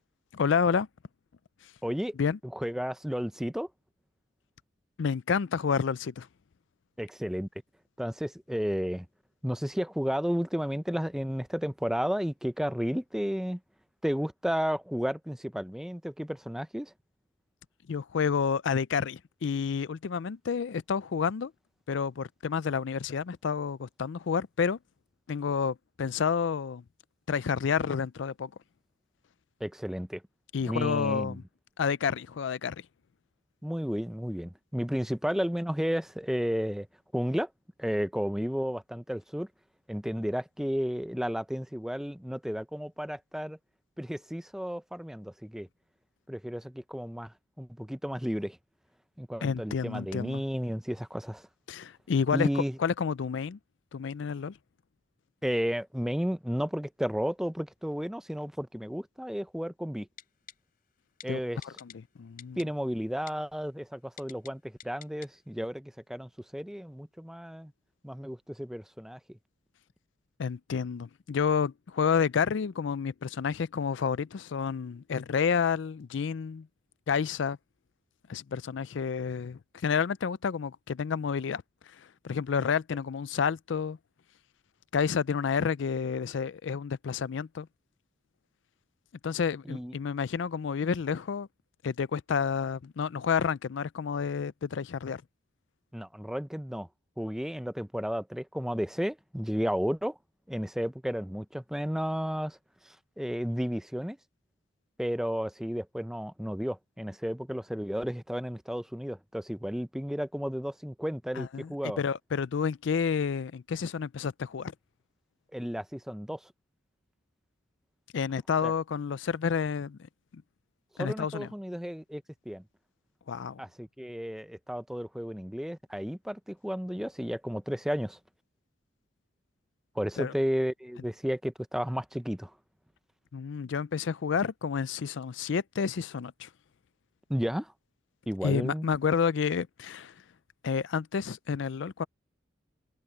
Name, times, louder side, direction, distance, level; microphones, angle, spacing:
voice 1, 0.3-0.9 1.6-1.7 2.2-2.4 5.0-6.3 17.9-21.5 21.9-24.8 25.3-26.8 27.3-28.5 30.5-31.4 31.8-32.8 49.4-50.4 51.7-53.6 53.9-54.6 61.3-61.4 61.6-61.9 62.2-62.6 70.4-76.7 77.1-77.6 78.3-84.0 84.9-87.7 89.2-91.5 91.8-95.2 111.4-114.7 118.1-120.0 120.3-120.4 121.0-121.5 123.3-123.6 130.2-130.3 133.3-136.5 138.4-140.1 140.6-142.0, left 6 dB, 65° left, 0.4 m, -30 dB
voice 2, 1.8-2.2 2.4-3.7 7.0-7.5 8.0-9.1 9.4-13.6 14.0-16.9 29.6-30.2 30.6-31.4 33.6-36.9 37.1-37.5 37.8-39.5 39.9-43.6 44.0-45.7 46.3-48.6 49.2-51.5 52.3-52.8 55.4-60.1 61.2-61.6 62.6-67.7 68.0-69.4 89.7-89.9 95.9-96.9 97.2-100.2 100.5-102.6 102.9-104.2 105.0-112.0 115.5-116.4 118.6-118.7 121.0-122.6 123.6-128.2 130.0-132.5 137.3-137.7 138.3-138.9, equal, ahead, 0.6 m, -33 dB
Typing, 60.2-60.5 61.2-61.3 61.6-62.0 62.4-62.7 63.3-63.4 64.2-64.5 64.8-65.3 65.6-65.7, left 9 dB, 45° left, 3.6 m, -46 dB
head